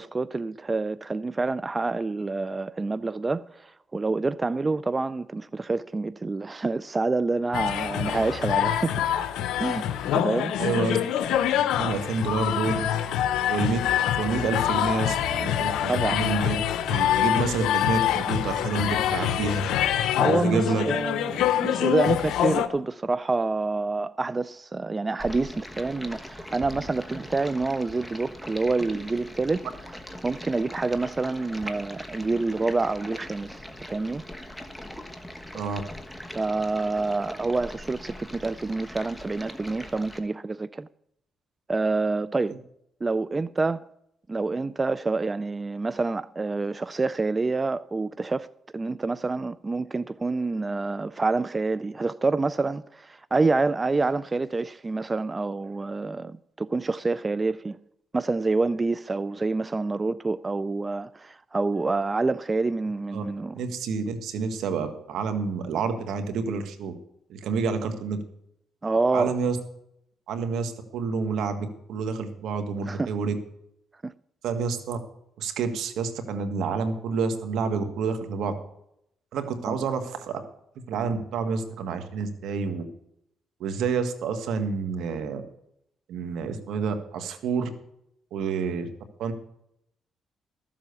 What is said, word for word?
التاسكات اللي ته- تخليني فعلا احقق ال- المبلغ ده. ولو قدرت اعمله طبعا انت مش متخيل كمية ال- السعادة اللي انا ه- انا هعيشها بعدها. انت اه فاهم؟ مئتين دولار دول وال ثمانمية ألف جنيه مثلا طبعا. ممكن تجيب مثلا كمية كمبيوتر حاجة اللي بتلعب فيها، هو تجيب لك وده ممكن اشتري لابتوب بصراحة احدث، يعني حديث. انت فاهم؟ انا مثلا اللابتوب بتاعي نوعه زد بوك اللي هو الجيل الثالث، ممكن اجيب حاجة مثلا جيل رابع او جيل خامس. انت فاهمني؟ اه فهو هيخش له في سكة مية ألف جنيه فعلا، سبعين ألف جنيه، فممكن اجيب حاجة زي كده. آه طيب، لو انت لو انت ش... يعني مثلا آه، شخصية خيالية واكتشفت ان انت مثلا ممكن تكون آه، في عالم خيالي، هتختار مثلا اي عالم اي عالم خيالي تعيش فيه مثلا، او آه، تكون شخصية خيالية فيه، مثلا زي وان بيس او زي مثلا ناروتو، او آه، او آه، عالم خيالي من من اه من نفسي نفسي نفسي ابقى في عالم العرض بتاع الريجولار شو اللي كان بيجي على كارتون نتورك. عالم اه. يا اسطى، عالم يا اسطى كله ملعبك، كله داخل في بعضه ومتجورك. فاهم يا اسطى؟ وسكيبس يا اسطى، كان العالم كله يا اسطى ملعبك وكله داخل في بعض. انا كنت عاوز اعرف اشوف العالم بتاعهم يا اسطى كانوا عايشين ازاي و... وازاي يا اسطى اصلا ان إن اسمه ايه ده عصفور وشرفان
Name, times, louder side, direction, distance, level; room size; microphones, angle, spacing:
voice 1, 0.0-9.1 9.6-10.5 15.9-16.2 20.2-29.6 30.2-33.6 33.9-34.2 36.3-40.9 41.7-42.6 43.0-43.8 44.3-48.5 48.7-57.8 58.1-63.6 68.8-69.3 72.9-73.1 74.0-74.1 79.7-79.8, right 3 dB, 25° right, 0.4 m, -27 dB
sound 1, 7.5-22.7, left 11 dB, 85° left, 0.8 m, -25 dB
voice 2, 10.6-11.0 11.3-12.8 13.5-13.8 14.2-16.5 16.9-18.0 18.3-19.6 20.2-20.8 35.5-35.8 63.1-63.2 63.5-66.9 67.3-68.2 69.1-69.6 70.3-73.3 74.4-75.0 75.4-78.5 79.3-80.4 80.9-82.8 83.6-85.4 86.1-87.7 88.3-88.9 89.2-89.3, right 5 dB, 80° right, 1.7 m, -28 dB
Stream, 25.2-40.2, left 1 dB, ahead, 1.2 m, -41 dB
13.5 x 7.5 x 6.8 m
cardioid pair, 90°, 0 cm